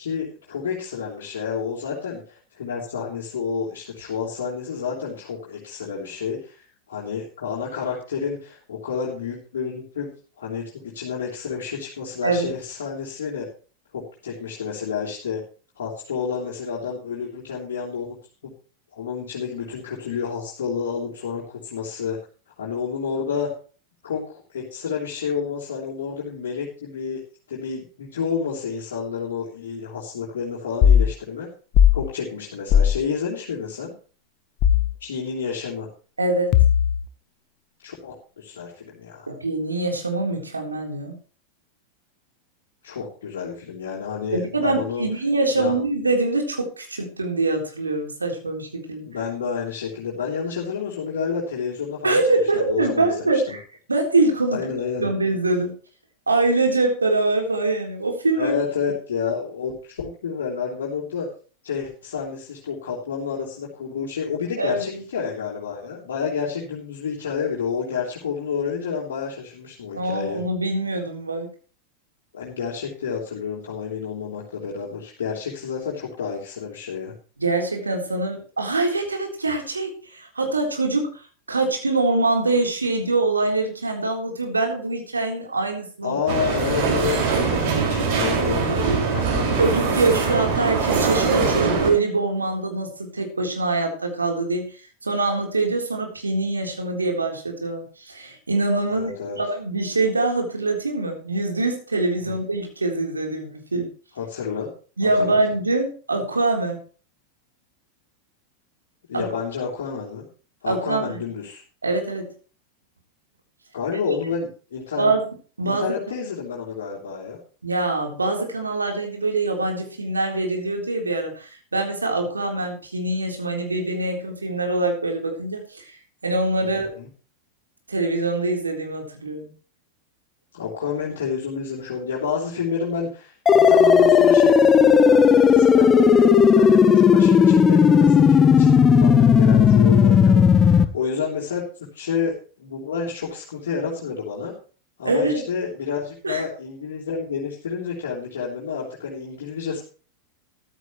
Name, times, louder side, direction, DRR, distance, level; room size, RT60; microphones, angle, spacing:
voice 1, 0.0-10.1 10.4-13.5 13.9-15.4 15.8-18.2 18.4-18.5 18.9-22.2 22.6-23.5 24.0-27.2 27.5-31.5 31.9-33.9 35.0-35.9 37.8-39.3 42.8-45.0 45.5-45.8 49.0-52.2 52.5-53.6 54.5-55.1 58.3-61.3 61.6-70.4 72.3-77.1 86.0-90.0 98.9-99.4 102.3-102.4 104.1-104.7 105.0-105.3 109.1-110.3 110.6-111.6 113.7-115.2 115.6-117.4 126.6-126.7 127.0-127.1 130.5-144.5 145.0-149.8, left 6 dB, 60° left, -4 dB, 3.4 m, -29 dB
sound 1, 30.8-31.1 31.7-32.0 32.7-33.0 34.6-34.9 36.5-37.0, left 9 dB, 40° left, 1.3 m, -15 dB
voice 2, 36.2-36.5 39.3-41.2 44.3-49.0 52.0-53.6 53.9-54.6 55.0-55.7 56.3-58.6 64.6-65.0 69.9-71.5 77.4-81.2 81.5-86.2 89.6-94.7 95.0-103.9 105.0-106.8 109.1-109.3 110.7-111.1 111.8-112.3 115.0-115.2 115.6-115.9 117.6-126.0 126.2-126.9 127.9-129.5 145.0-145.5 146.2-146.4, right 2 dB, 80° right, 2 dB, 3.7 m, -24 dB
sound 2, 86.3-91.9, right 5 dB, 50° right, 5.7 m, -22 dB
sound 3, 133.5-140.9, left 7 dB, 20° left, 1.0 m, -14 dB
14.5 x 13.0 x 3.1 m, 0.39 s
figure-of-eight pair, 90°, 0 cm